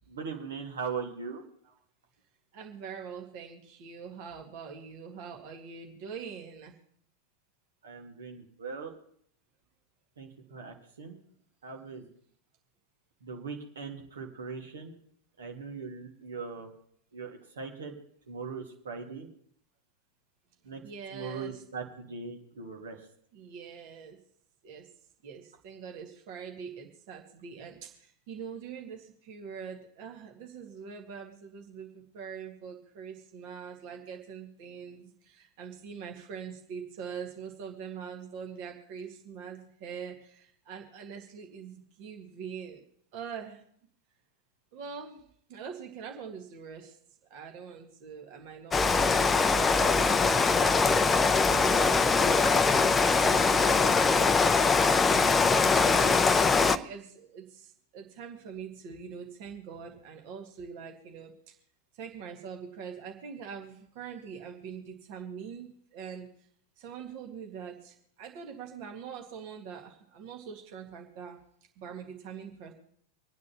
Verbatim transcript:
Good evening. How are you? I'm very well, thank you. How about you? How are you doing? I am doing well. Thank you for asking. How is the weekend preparation? I know you're you're you're excited. Tomorrow is Friday. Next tomorrow is Yes, Saturday. You will rest. yes, yes, yes. Thank God it's Friday, it's Saturday, and you know, during this period, uh, this is where I'm supposed to be preparing for Christmas, like getting things. I'm seeing my friends' status. Most of them have done their Christmas hair, and honestly, it's giving. Uh, Well, last weekend I just wanted to rest. I don't want to. I might not want to do anything. It's it's a time for me to you know thank God and also like you know thank myself because I think I've currently I've been determined and someone told me that I told the person that I'm not someone that I'm not so strong like that, but I'm a determined person.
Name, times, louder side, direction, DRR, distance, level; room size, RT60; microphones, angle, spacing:
voice 1, 0.1-1.4 7.8-8.9 10.2-11.2 11.6-12.1 13.2-15.0 15.4-16.7 17.1-18.0 18.3-19.3 20.6-20.8 21.1-23.0, right 5 dB, 65° right, 1 dB, 2.0 m, -40 dB
voice 2, 2.5-6.7 20.7-21.6 23.3-24.2 24.6-24.9 25.2-42.8 43.1-43.6 44.7-47.0 47.3-51.1 51.5-52.8 53.1-53.8 54.1-55.4 55.8-61.3 61.9-66.3 66.8-71.4 71.8-72.7, right 6 dB, 45° right, 2 dB, 1.9 m, -43 dB
Rain, 48.7-56.8, left 4 dB, 15° left, 0.5 m, -22 dB
26.5 x 9.6 x 3.0 m, 0.64 s
figure-of-eight pair, 90°, 0 cm